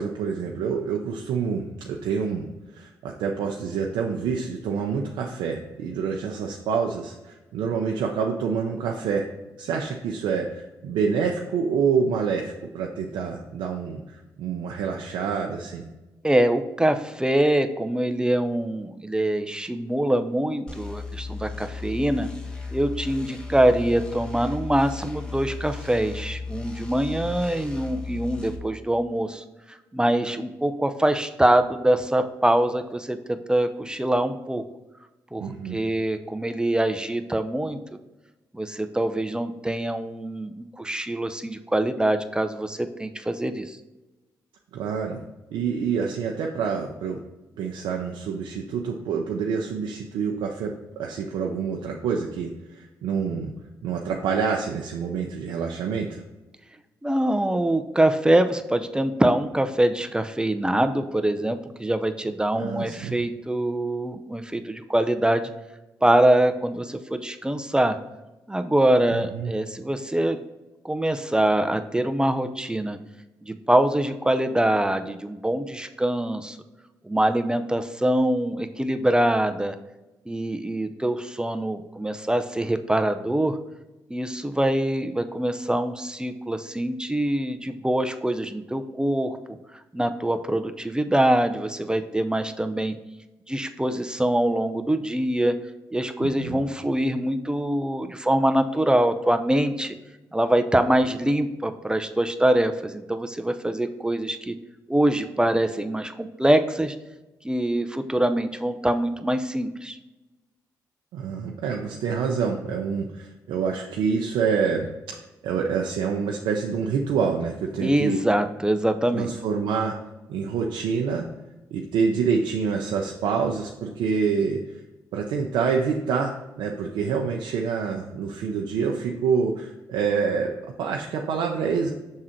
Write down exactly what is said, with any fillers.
Por exemplo, eu, eu costumo, eu tenho um, até posso dizer até um vício de tomar muito café, e durante essas pausas, normalmente eu acabo tomando um café. Você acha que isso é benéfico ou maléfico para tentar dar um, uma relaxada, assim? É, o café, como ele é um, ele é, estimula muito a questão da cafeína, eu te indicaria tomar no máximo dois cafés, um de manhã e um, e um depois do almoço, mas um pouco afastado dessa pausa que você tenta cochilar um pouco, Uhum. porque como ele agita muito, você talvez não tenha um cochilo assim de qualidade, caso você tente fazer isso. Claro. E, e assim, até para eu pensar num substituto, pô, eu poderia substituir o café assim por alguma outra coisa que não, não atrapalhasse nesse momento de relaxamento? Não, o café, você pode tentar um café descafeinado, por exemplo, que já vai te dar um Ah, sim. efeito, um efeito de qualidade para quando você for descansar. Agora, eh, Uhum. se você começar a ter uma rotina de pausas de qualidade, de um bom descanso, uma alimentação equilibrada e, e o teu sono começar a ser reparador, isso vai vai começar um ciclo, assim, de de boas coisas no teu corpo, na tua produtividade, você vai ter mais também disposição ao longo do dia, e as coisas vão Uhum. fluir muito de forma natural. A tua mente, ela vai estar mais limpa para as tuas tarefas, então você vai fazer coisas que hoje parecem mais complexas, que futuramente vão estar muito mais simples. Ah, é, você tem razão. É um, eu acho que isso é, é, é assim, é uma espécie de um ritual, né? Que eu tenho que Exato, exatamente. transformar em rotina e ter direitinho essas pausas, porque para tentar evitar, né? Porque realmente chega no fim do dia eu fico, é, acho que a palavra é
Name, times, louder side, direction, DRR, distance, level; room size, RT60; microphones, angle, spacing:
voice 1, 0.0-2.5 2.7-9.3 9.6-14.0 14.4-15.8 35.4-35.8 44.7-45.2 45.5-47.2 47.6-53.5 53.8-56.2 62.5-63.2 69.1-69.5 96.2-96.6 111.1-118.2 119.1-120.0 120.3-121.3 121.7-124.8 125.1-131.9, right 6 dB, 85° right, 0 dB, 0.6 m, -27 dB
voice 2, 16.2-22.3 22.7-29.4 29.9-34.6 35.3-37.8 38.5-43.8 57.0-65.5 66.0-68.0 68.5-70.4 70.8-73.0 73.4-76.6 77.0-79.8 80.3-83.6 84.1-89.6 89.9-93.0 93.5-95.6 95.9-100.0 100.3-104.5 104.9-106.9 107.4-110.0 117.8-119.3, right 1 dB, 10° right, 9 dB, 0.6 m, -24 dB
sound 1, 20.7-28.6, left 4 dB, 10° left, 1.8 m, -35 dB
6.5 x 3.6 x 4.3 m, 1.0 s
supercardioid pair, 60°, 8 cm